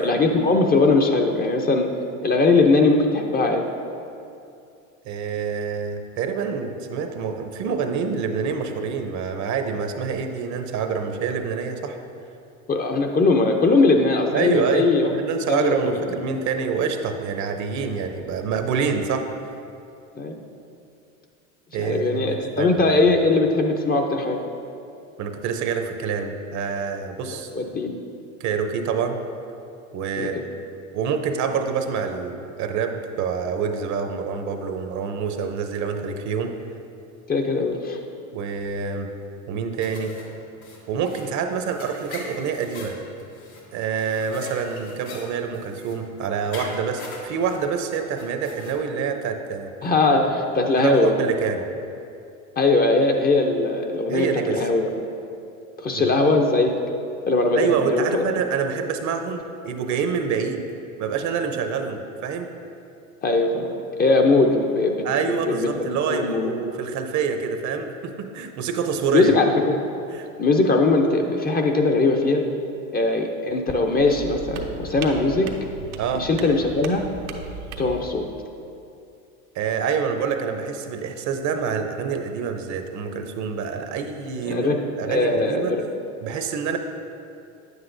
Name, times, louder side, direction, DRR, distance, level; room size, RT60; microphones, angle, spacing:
voice 1, 0.0-1.9 2.2-3.6 12.7-15.1 15.5-16.1 20.2-20.3 21.8-24.4 27.5-28.0 30.2-30.3 37.3-38.0 49.8-51.1 52.6-54.9 55.8-56.7 57.3-58.2 63.2-65.0 65.5-66.5 69.1-69.8 70.4-72.4 72.9-75.5 76.1-77.1 77.8-78.2 84.4-84.8 85.0-85.8, left 3 dB, 20° left, 3 dB, 0.6 m, -20 dB
voice 2, 5.1-12.0 14.3-19.3 21.7-22.8 23.1-23.2 25.2-27.5 28.4-29.2 29.9-30.4 30.9-36.5 38.3-39.1 39.5-40.1 40.9-43.0 43.7-49.7 50.1-50.3 50.8-51.6 54.1-54.6 55.9-56.2 57.6-60.6 61.0-62.5 65.0-69.3 70.1-70.3 76.0-76.2 79.5-85.8 86.2-86.8, right 6 dB, 45° right, 6 dB, 0.7 m, -26 dB
sound 1, 39.8-48.7, left 2 dB, 90° left, 1.7 m, -41 dB
sound 2, 73.9-78.0, right 5 dB, 80° right, 0.8 m, -37 dB
9.2 x 8.0 x 2.6 m, 2.6 s
hypercardioid pair, 95°, 41 cm